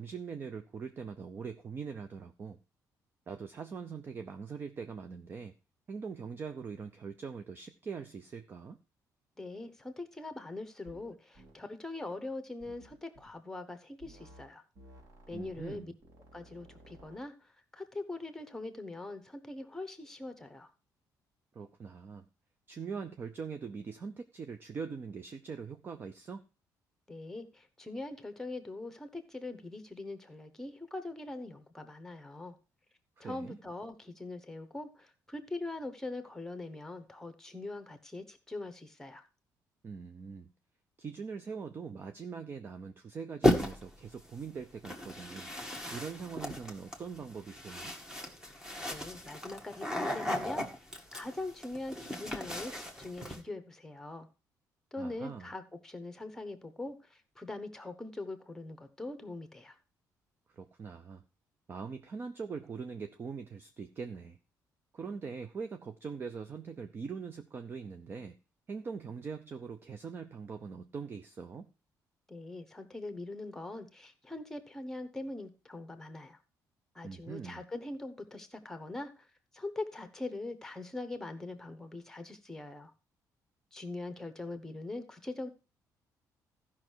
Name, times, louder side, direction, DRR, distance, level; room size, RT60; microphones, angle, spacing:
voice 1, 0.0-2.6 3.3-5.5 5.9-8.8 15.3-16.0 21.5-22.3 22.7-26.4 33.2-33.6 39.8-40.5 41.0-45.5 45.9-48.0 55.0-55.5 60.5-61.2 61.7-64.4 64.9-68.4 68.7-71.7 77.0-77.6, right 5 dB, 30° right, 9 dB, 0.6 m, -42 dB
voice 2, 9.4-14.6 15.3-15.9 16.3-17.3 17.7-20.7 27.1-32.6 33.2-39.2 48.9-50.7 51.1-54.3 54.9-59.8 72.3-76.4 76.9-79.3 79.5-82.9 83.7-85.5, left 2 dB, 5° left, 10 dB, 1.2 m, -42 dB
sound 1, 10.8-11.1 11.3-11.6 12.6-13.3 14.0-14.5 14.7-17.2, right 1 dB, 55° right, 2.8 m, -56 dB
sound 2, 43.4-44.0 44.8-53.4, left 1 dB, 10° right, 1.4 m, -35 dB
14.0 x 5.7 x 4.6 m, 0.31 s
cardioid pair, 145°, 7 cm